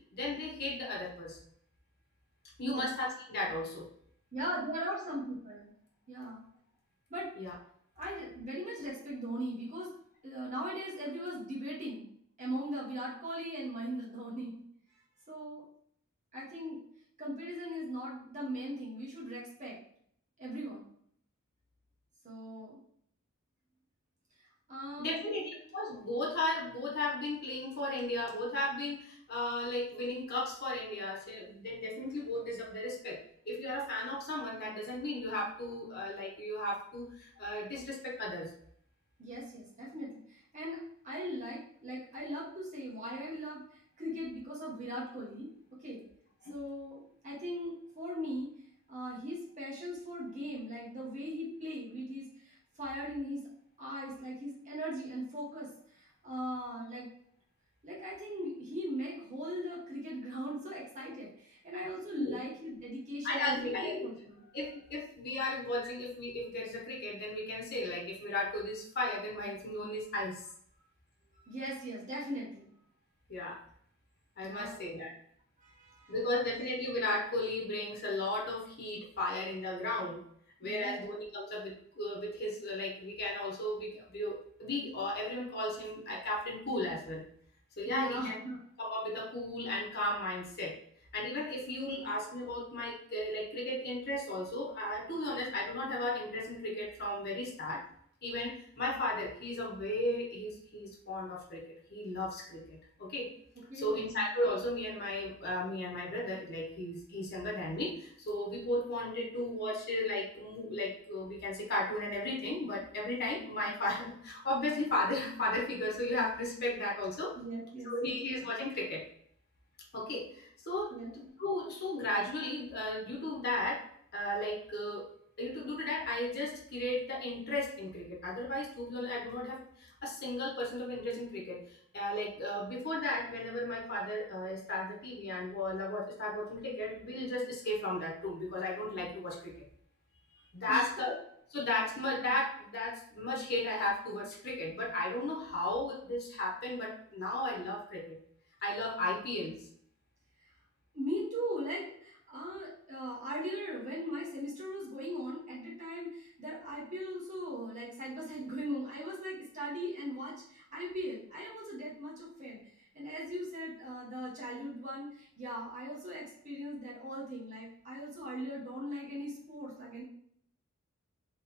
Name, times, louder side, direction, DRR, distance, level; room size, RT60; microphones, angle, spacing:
voice 1, 0.1-1.4 2.6-3.9 7.3-7.5 25.0-33.2 33.4-38.5 46.4-46.6 62.2-62.4 63.2-64.1 64.5-70.4 73.3-73.6 74.4-75.1 76.1-80.2 80.6-87.3 87.8-88.4 88.8-90.8 91.1-97.8 98.2-103.3 103.7-117.4 117.8-119.0 119.9-123.9 124.1-125.1 125.4-139.7 140.5-141.2 141.5-148.2 148.6-149.6, left 1 dB, 50° left, -3 dB, 1.3 m, -35 dB
voice 2, 4.3-5.7 6.1-6.5 7.1-7.3 8.0-9.9 10.2-12.1 12.4-14.6 15.3-15.6 16.3-16.8 17.2-19.8 20.4-20.9 22.2-22.8 24.7-25.5 39.2-40.8 41.0-45.5 45.8-46.0 46.5-48.5 48.9-53.5 53.8-57.1 57.8-64.5 65.8-65.9 71.4-72.7 74.4-74.8 75.6-76.1 80.6-81.0 87.8-88.6 91.8-91.9 103.7-104.1 117.3-118.2 120.9-121.1 140.3-141.1 150.9-170.0, equal, 35° right, -6 dB, 1.7 m, -40 dB
4.3 x 3.3 x 3.7 m, 0.65 s
head